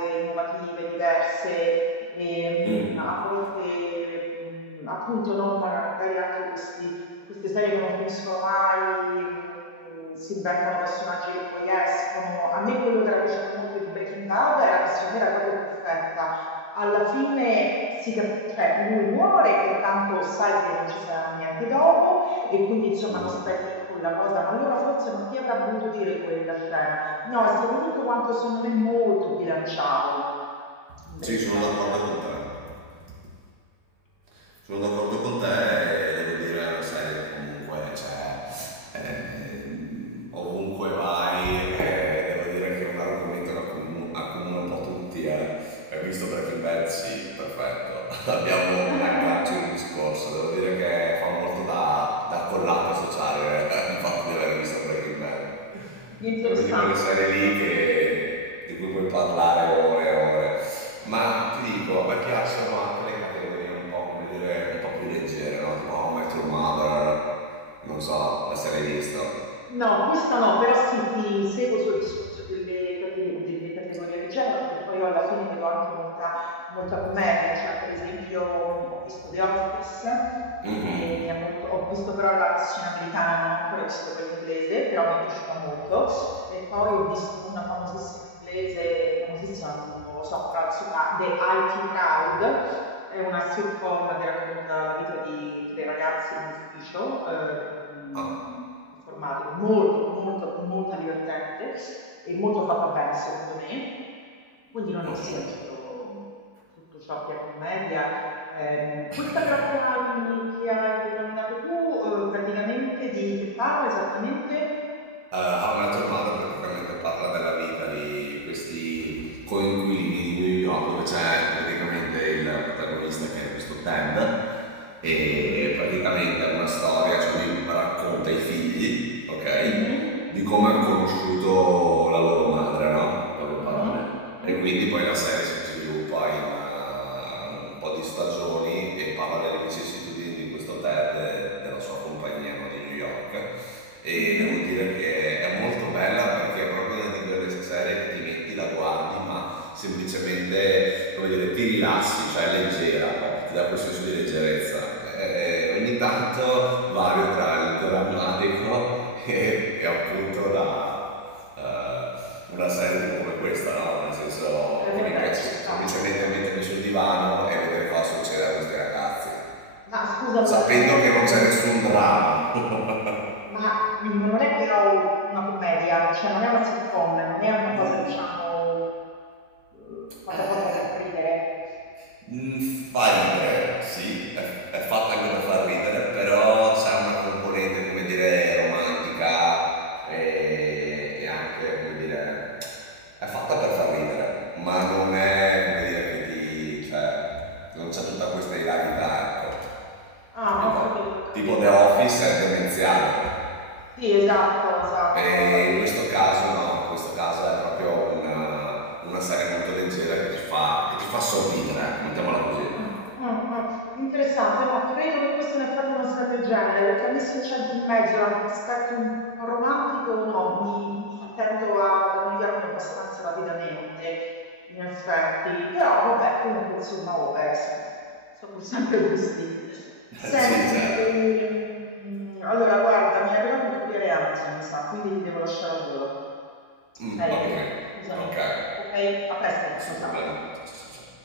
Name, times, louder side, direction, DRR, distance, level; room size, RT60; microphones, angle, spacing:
voice 1, 0.0-1.7 2.1-6.9 7.3-16.4 16.7-17.7 18.0-30.3 31.1-32.0 48.8-49.5 56.2-56.9 57.4-57.8 69.7-80.4 80.8-88.1 88.4-92.7 93.1-97.6 97.9-98.7 99.1-101.9 102.2-103.9 104.7-106.2 106.9-108.2 108.5-114.7 125.4-125.5 129.6-130.1 130.4-130.8 133.6-134.0 134.4-134.6 144.2-144.6 164.8-166.3 169.9-170.9 171.3-171.4 173.5-178.9 179.8-181.4 200.3-201.7 204.0-205.8 212.7-213.7 213.9-218.4 218.7-219.1 219.4-224.2 224.7-227.7 228.4-229.9 230.3-236.1 237.2-237.4 237.9-238.3 238.9-240.2, left 1 dB, 50° left, -3 dB, 1.4 m, -25 dB
voice 2, 2.6-3.0 23.1-23.3 31.2-32.5 34.4-67.3 67.8-69.4 80.6-81.2 98.1-98.4 105.0-105.4 109.1-109.6 115.3-124.7 125.0-129.8 130.3-134.1 134.4-161.1 161.6-169.4 170.5-173.3 177.7-178.2 180.3-180.9 182.0-192.8 193.2-197.4 197.7-199.7 200.5-200.9 201.3-203.3 205.1-212.8 230.1-231.0 237.0-237.7 238.1-238.6 239.9-241.1, right 1 dB, 65° right, -3 dB, 2.1 m, -25 dB
15.5 x 5.3 x 3.4 m, 2.1 s
omnidirectional pair, 2.2 m